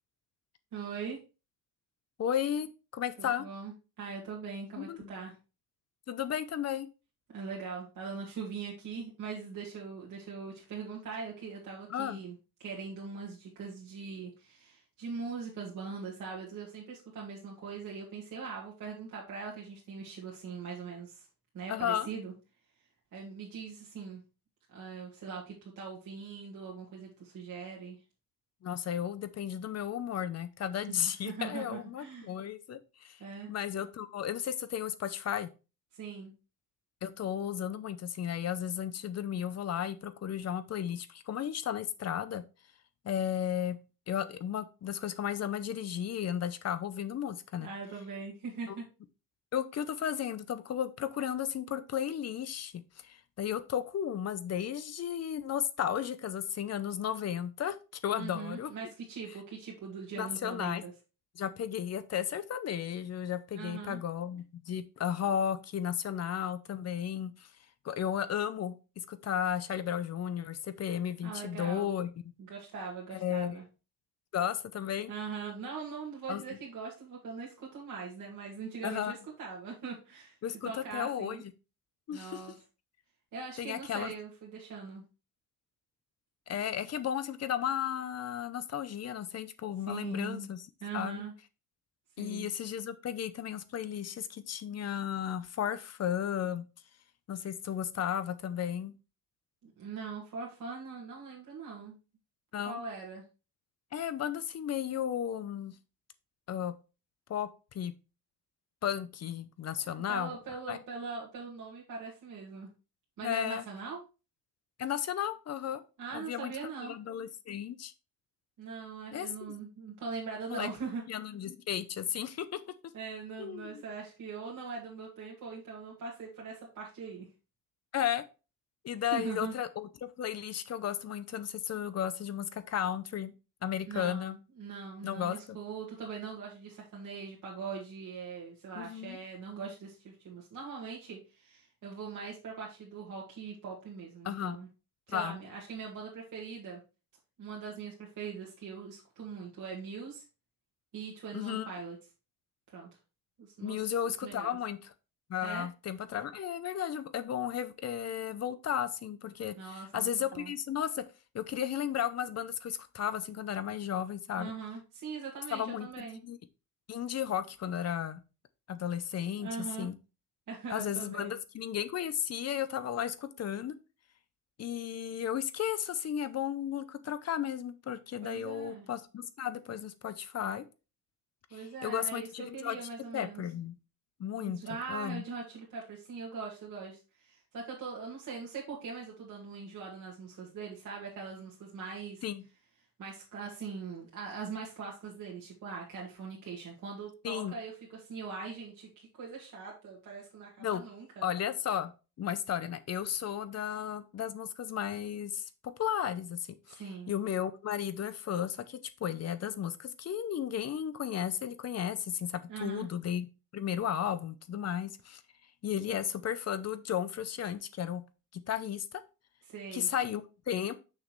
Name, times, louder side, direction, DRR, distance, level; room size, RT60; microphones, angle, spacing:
voice 1, 0.7-1.2 3.2-5.3 7.3-21.3 21.5-22.3 23.1-24.2 24.7-28.0 31.2-32.3 33.2-33.5 35.9-36.3 47.6-48.8 58.1-60.9 63.5-64.0 71.2-71.9 72.4-73.6 75.1-80.4 80.6-81.4 82.1-82.5 83.3-85.0 89.9-90.5 90.8-91.3 92.2-92.5 99.6-102.0 102.6-103.2 110.1-112.7 113.2-114.0 116.0-117.0 118.6-121.0 122.9-127.3 129.0-129.5 133.9-144.7 145.1-146.8 147.4-150.2 150.9-152.0 152.7-152.9 153.4-153.9 154.2-154.5 155.4-155.7 159.5-160.5 164.3-166.2 169.4-169.9 170.5-171.4 178.2-178.9 181.5-183.4 184.4-192.2 193.0-201.3 206.7-207.1 212.5-212.9 219.5-219.9, right 5 dB, 60° right, -3 dB, 2.1 m, -41 dB
voice 2, 2.2-3.4 4.8-5.1 6.1-6.9 11.9-12.2 21.7-22.1 28.6-33.2 33.5-35.5 37.0-42.4 43.0-43.8 44.1-47.7 48.7-48.8 49.5-57.8 58.0-58.7 60.2-60.8 61.4-67.5 67.8-68.8 69.1-72.1 73.1-73.6 74.3-75.1 76.3-76.4 78.8-79.1 80.4-81.4 82.1-82.4 83.6-84.1 86.5-90.6 90.9-91.2 92.2-96.7 97.3-98.9 102.5-102.8 103.9-105.7 106.5-106.7 107.3-107.5 107.7-107.9 108.8-110.4 110.7-110.8 113.2-113.6 114.8-115.8 116.1-116.5 116.8-117.9 119.1-119.3 120.5-120.7 121.1-122.6 123.4-123.8 127.9-128.2 128.8-133.3 133.6-134.4 135.0-135.6 138.8-139.2 144.2-144.6 145.1-145.4 151.3-151.7 153.6-154.9 155.3-161.0 161.3-164.5 165.5-166.4 166.9-168.2 168.7-170.0 170.7-173.7 174.6-180.7 181.5-182.8 183.1-183.8 184.2-184.6 184.9-185.2 192.2-192.4 197.2-197.5 200.6-200.8 201.2-201.9 202.2-213.3 213.5-215.2 215.6-218.0 218.3-219.0 219.7-220.8, left 9 dB, 45° left, 12 dB, 0.6 m, -34 dB
6.4 x 6.3 x 3.1 m, 0.31 s
cardioid pair, 135°, 36 cm